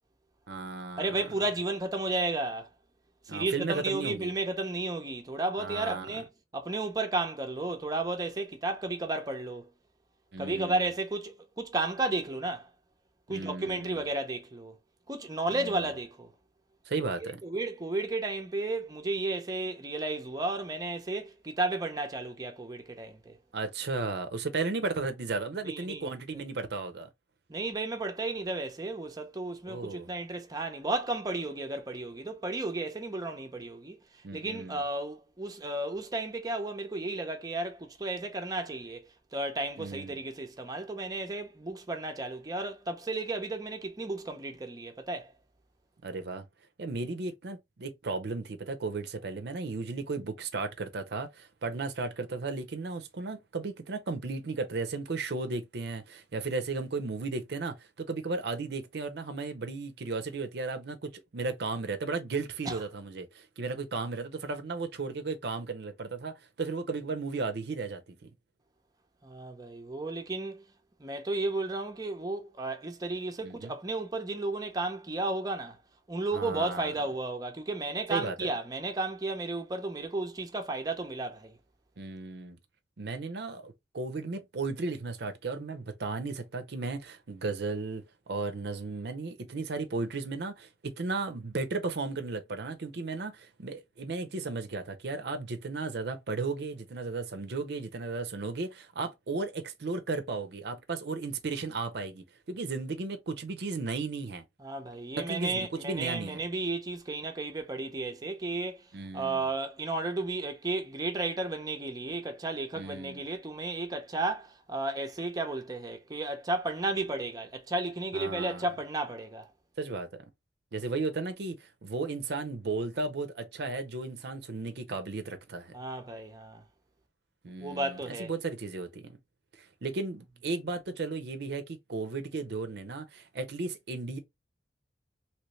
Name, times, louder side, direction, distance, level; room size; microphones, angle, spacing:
voice 1, 0.5-1.1 3.3-4.3 5.6-6.1 10.3-10.9 13.3-14.1 15.5-15.9 16.9-17.4 23.5-27.1 29.7-30.1 34.2-34.8 39.8-40.1 46.0-46.4 46.8-68.3 73.4-73.7 76.3-76.9 78.1-78.3 82.0-82.6 83.0-104.4 105.2-106.4 108.9-109.5 112.7-113.2 118.1-118.6 119.8-120.1 120.7-125.7 127.4-129.1 129.6-134.2, right 3 dB, 65° right, 0.6 m, -35 dB
voice 2, 1.0-2.7 3.3-9.7 10.4-12.7 13.3-14.8 15.1-16.3 17.4-23.4 25.6-26.4 27.5-34.0 34.3-45.3 62.7-62.8 69.2-70.6 71.0-75.8 76.1-81.5 104.6-108.9 109.1-119.5 125.7-126.6 127.6-128.3, right 2 dB, 20° right, 0.6 m, -33 dB
3.1 x 3.0 x 3.0 m
head